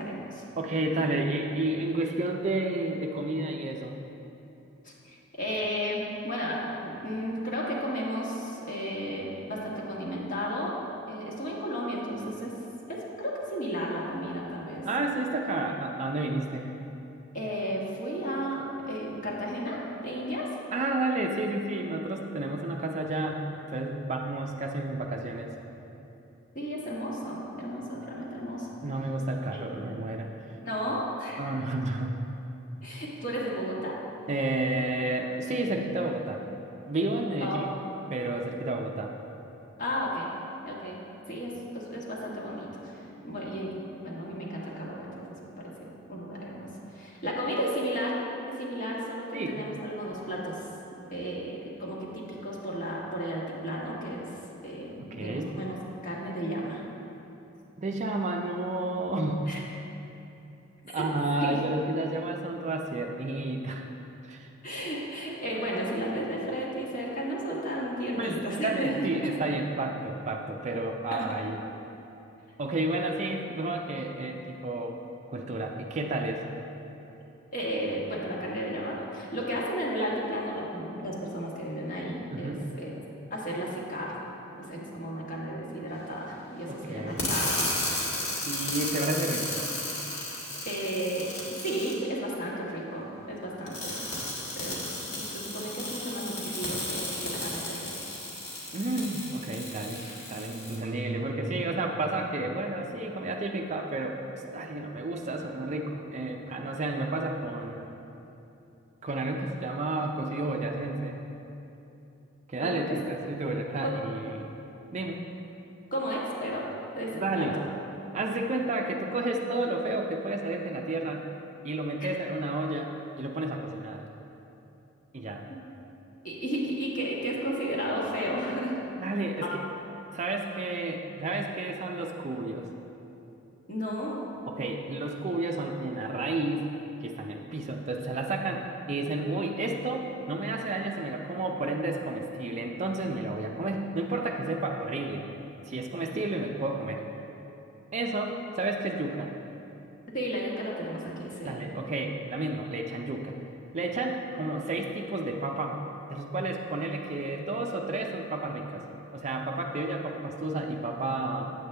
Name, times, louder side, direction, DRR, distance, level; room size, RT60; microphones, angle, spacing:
voice 1, 0.0-0.4 0.9-1.2 4.8-10.7 11.1-12.6 12.9-14.8 15.6-15.7 17.3-20.5 26.5-28.7 29.5-29.6 30.6-31.5 32.8-33.9 37.4-37.6 39.8-40.3 40.6-41.0 41.3-48.2 48.5-50.7 51.1-54.3 54.6-55.8 56.0-56.8 59.5-59.6 60.9-61.0 61.4-61.6 64.6-69.3 71.1-71.3 77.5-83.0 83.3-84.2 84.6-87.7 90.6-94.0 94.6-97.9 112.6-113.0 113.8-114.0 115.9-116.7 116.9-117.6 122.0-122.1 125.5-125.6 126.2-128.8 129.4-129.5 133.7-134.2 150.1-151.6, equal, 40° left, -4 dB, 1.4 m, -33 dB
voice 2, 0.6-4.0 14.8-16.7 20.7-25.5 28.8-30.3 31.4-32.1 34.3-36.4 36.8-37.8 38.1-39.1 49.3-49.7 55.0-55.5 57.8-59.6 60.8-63.9 64.3-64.5 68.1-71.6 72.6-75.0 75.3-76.4 82.3-82.6 86.7-87.3 88.5-89.6 98.7-104.2 104.5-107.9 109.0-111.2 112.5-114.5 114.9-115.2 117.1-117.6 118.1-121.3 121.6-124.0 125.1-125.5 129.0-129.6 130.1-132.7 134.5-136.7 137.0-145.3 145.7-147.0 147.9-149.3 151.4-153.3 153.7-155.8 156.1-158.8 159.1-161.5, right 2 dB, 35° right, 2 dB, 0.5 m, -31 dB
sound 1, 87.2-91.9 93.7-100.8, left 1 dB, 60° left, 1.8 m, -34 dB
8.6 x 8.0 x 3.3 m, 2.9 s
head